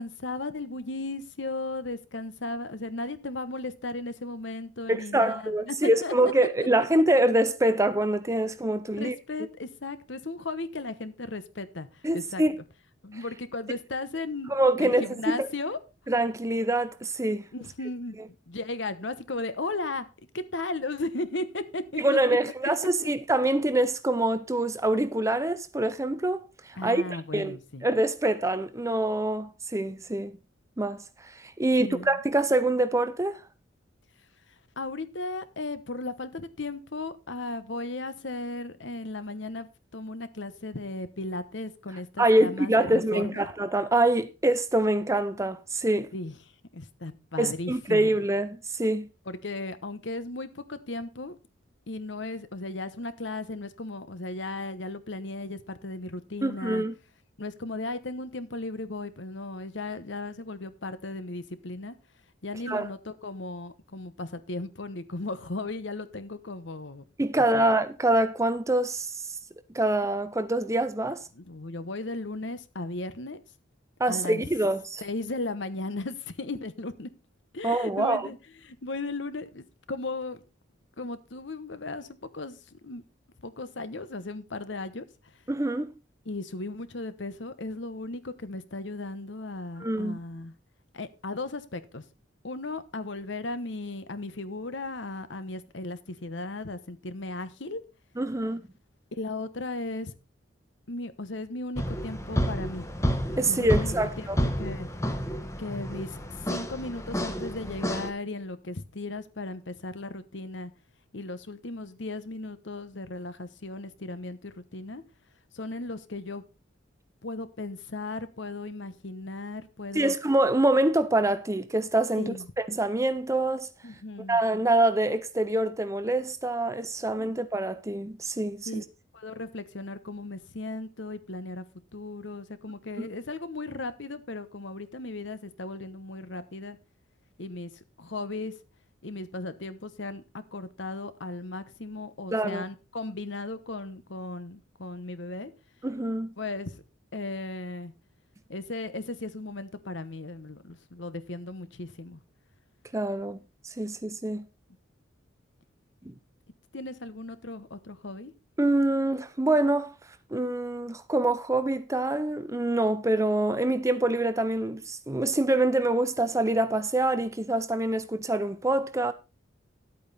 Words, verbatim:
descansaba del bullicio, descansaba, o sea, nadie te va a molestar en ese momento ni Exacto, nada. sí, es como que la gente respeta cuando tienes como tu libro. Respet, exacto, es un hobby que la gente respeta, Sí, exacto. Porque cuando estás en como que el necesitas gimnasio, tranquilidad, sí, sí, ujú, sí. llegan, ¿no? Así como de, hola, ¿qué tal? O sea, Y bueno, en el gimnasio sí también tienes como tus auriculares, por ejemplo. Ahí ah, bueno, también sí, respetan, no, sí, sí, más. ¿Y tú sí. practicas algún deporte? Ahorita, eh, por la falta de tiempo, ah, voy a hacer, en la mañana tomo una clase de pilates con estas Ay, el camas de Pilates me resorte. encanta. tam- Ay, esto me encanta, sí. Sí, está Es padrísimo. increíble, sí. Porque aunque es muy poco tiempo y no es, o sea, ya es una clase, no es como, o sea, ya, ya lo planeé, ya es parte de mi rutina, Ujú. no es como de, ay, tengo un tiempo libre y voy, pues no, es ya, ya se volvió parte de mi disciplina, ya ni lo Claro. noto como, como pasatiempo ni como hobby, ya lo tengo como, ¿Y pues sí, cada, cada cuántos, cada cuántos días vas? yo voy de lunes a viernes ¿A a las seguidos? seis de la mañana, sí, de lunes. Oh, Voy de, wow. voy de lunes, como, como tuve un bebé hace pocos, pocos años, hace un par de años, Ujú. y subí mucho de peso, es lo único que me está ayudando a, Mm. a, eh, a dos aspectos. Uno, a volver a mi, a mi figura, a, a mi es- elasticidad, a sentirme ágil. Ujú. Y la otra es mi, o sea, es mi único tiempo para mí. Eh, Sí, Es el único exacto. tiempo que, que mis cinco minutos antes de llegar y en lo que estiras para empezar la rutina y los últimos diez minutos de relajación, estiramiento y rutina son en los que yo puedo pensar, puedo imaginar, Sí, es puedo... como un momento para ti, que estás en tus Sí, pensamientos, ujú, nada, nada de exterior te molesta, es solamente para ti. Sí, sí, sí, sí. puedo reflexionar cómo me siento y planear a futuro. O sea, como que es algo muy rápido, pero como ahorita mi vida se está volviendo muy rápida y mis hobbies y mis pasatiempos se han acortado al máximo o se Claro. han combinado con, con, con mi bebé, Ujú. pues eh, ese, ese sí es un momento para mí, eh, lo, lo defiendo muchísimo. Claro, sí, sí, sí. ¿Tienes algún otro, otro hobby? Mm, bueno, mm, como hobby tal, no, pero en mi tiempo libre también s- simplemente me gusta salir a pasear y quizás también escuchar un podcast.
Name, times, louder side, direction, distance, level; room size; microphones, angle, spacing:
voice 1, 0.0-6.1 8.9-12.4 13.0-15.8 17.5-18.2 18.5-20.1 20.3-22.4 26.8-27.9 31.8-32.1 34.8-43.5 46.1-46.4 46.7-48.2 49.3-51.4 51.9-56.8 57.4-62.0 62.4-67.0 67.4-67.6 71.3-73.4 74.1-74.4 75.0-77.1 77.5-78.4 78.6-80.4 81.0-82.6 82.8-83.0 83.4-85.0 86.2-90.5 90.9-92.0 92.4-97.8 99.2-100.1 100.9-102.9 103.4-104.9 105.6-110.7 111.1-115.0 115.5-116.4 117.2-120.1 122.1-122.5 123.8-124.4 128.7-128.8 129.1-131.6 131.9-136.8 137.4-137.7 138.0-138.5 139.0-145.5 146.4-146.8 147.1-147.9 148.5-152.2 156.7-158.3, left 2 dB, 70° left, 1.1 m, -36 dB
voice 2, 4.9-9.1 12.0-12.6 14.5-15.5 16.1-17.4 22.0-27.0 27.3-27.6 27.8-30.3 30.8-33.4 42.2-46.1 47.4-49.1 56.4-56.9 62.7-62.9 67.2-69.1 69.7-71.2 74.0-75.0 77.6-78.3 85.5-85.9 89.8-90.2 98.2-98.6 103.4-104.4 119.9-122.3 122.7-123.7 124.3-128.8 133.0-133.1 142.3-142.6 145.8-146.3 152.9-154.4 156.1-156.2 158.6-159.9 160.3-169.1, right 1 dB, 15° right, 0.6 m, -25 dB
sound 1, 101.8-108.1, equal, 15° left, 1.1 m, -30 dB
11.5 x 8.6 x 4.2 m
head